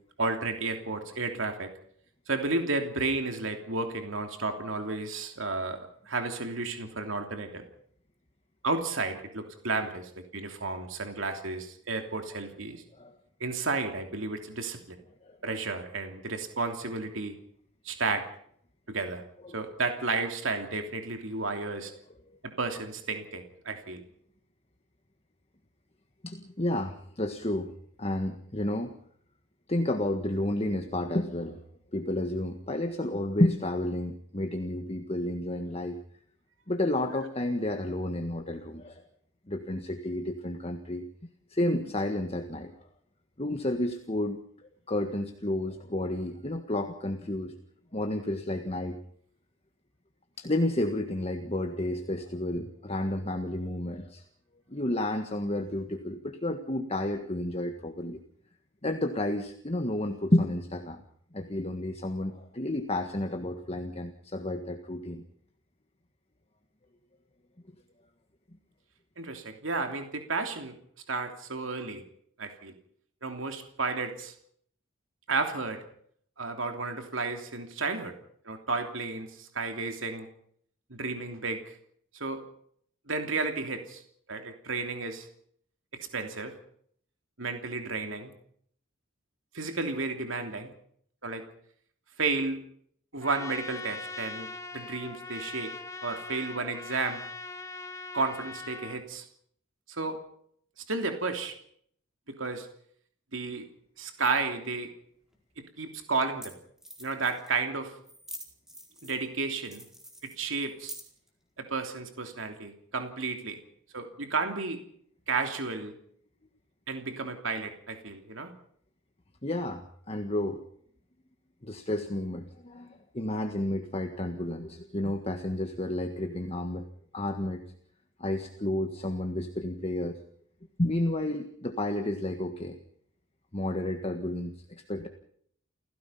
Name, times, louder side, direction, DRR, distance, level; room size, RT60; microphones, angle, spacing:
voice 1, 0.2-1.7 2.3-5.8 6.1-7.6 8.6-12.8 13.4-15.0 15.4-17.3 17.8-18.2 18.9-19.2 19.5-21.9 22.4-24.0 69.2-70.7 71.1-72.0 72.4-72.8 73.2-74.3 75.3-75.8 76.4-78.1 78.4-80.3 80.9-81.8 82.1-82.4 83.1-84.0 84.3-85.3 86.1-86.5 87.4-88.3 89.5-90.7 91.2-91.4 92.2-92.6 93.1-95.7 96.0-97.2 98.1-99.2 99.9-100.2 100.8-101.5 102.4-102.7 103.3-103.6 104.0-104.9 105.8-106.5 107.0-108.0 109.0-109.8 110.2-110.9 111.6-113.6 113.9-114.8 115.3-115.9 116.9-118.5, right 3 dB, 70° right, 5 dB, 3.0 m, -32 dB
voice 2, 26.2-27.7 28.0-28.9 29.7-31.6 31.9-36.0 36.7-39.0 39.5-41.1 41.5-42.7 43.4-44.4 44.9-47.5 47.9-49.0 50.4-54.2 54.7-58.2 58.8-61.0 61.3-65.2 119.4-120.6 121.6-126.8 127.1-127.6 128.2-130.2 130.8-132.7 133.5-135.1, left 1 dB, 30° left, 6 dB, 1.6 m, -31 dB
Trumpet, 93.2-99.0, left 3 dB, 15° left, 1.5 m, -41 dB
sound 1, 105.3-105.4 106.2-106.3 106.4-106.5 106.8-107.6 108.0-109.3 109.6-111.3, equal, ahead, 4.6 m, -45 dB
29.5 x 16.5 x 5.8 m, 0.64 s
head